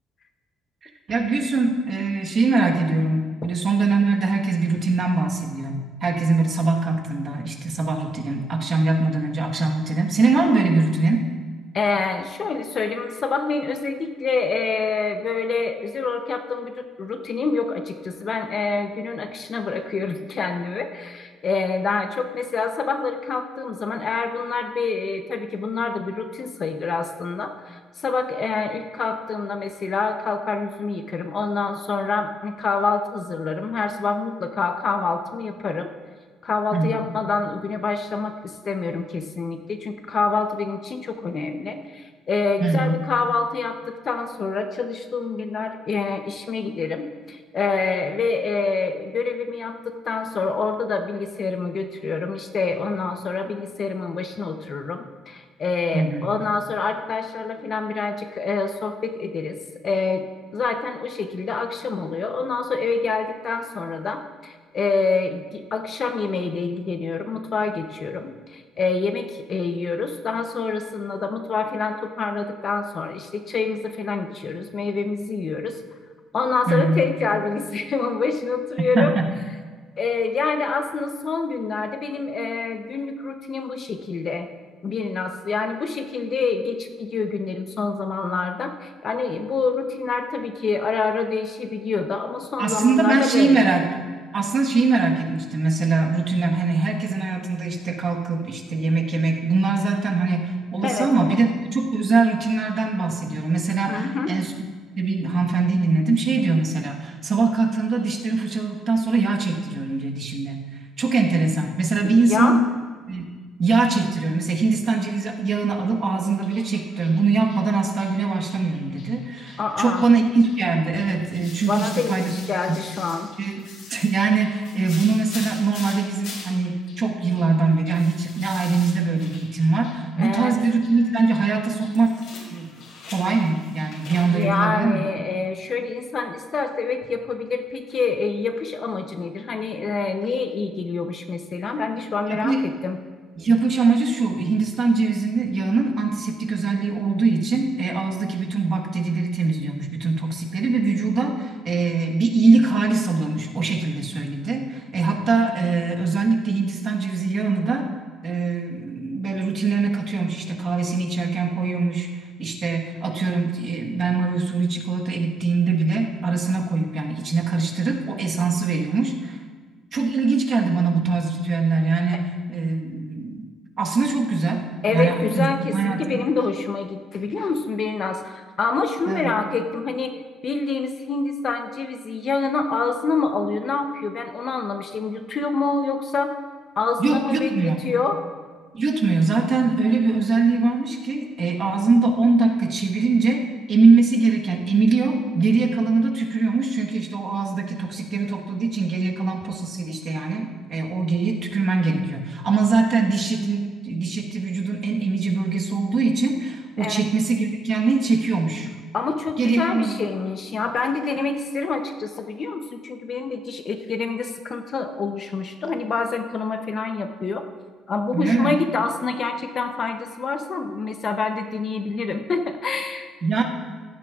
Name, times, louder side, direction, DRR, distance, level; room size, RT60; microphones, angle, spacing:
voice 1, 0.8-11.2 36.7-37.0 42.6-43.0 55.9-56.3 76.7-77.0 78.9-79.3 92.6-93.9 94.3-104.5 105.0-110.6 111.0-112.6 113.1-122.3 122.7-122.8 123.4-123.6 123.9-132.1 132.5-132.7 133.1-135.0 142.3-142.6 143.4-157.8 158.2-162.1 162.4-169.4 169.9-173.4 173.8-176.0 179.1-179.3 187.0-187.8 188.7-193.4 193.7-208.7 209.4-210.0 218.1-218.6 223.2-223.4, right 4 dB, 35° right, 1 dB, 1.2 m, -22 dB
voice 2, 11.7-35.9 36.4-59.6 59.8-60.3 60.5-75.8 76.3-79.1 80.0-84.5 84.8-93.7 100.8-101.4 103.9-104.4 112.2-112.6 119.6-120.1 121.7-123.3 130.2-130.5 134.3-143.0 174.8-186.3 186.8-188.2 206.8-207.0 208.9-217.4 217.9-223.1, left 4 dB, 30° left, 7 dB, 0.6 m, -26 dB
sound 1, 116.4-134.4, left 4 dB, 65° left, 3.2 m, -43 dB
16.0 x 13.0 x 2.3 m, 1.5 s
cardioid pair, 170°, 0 cm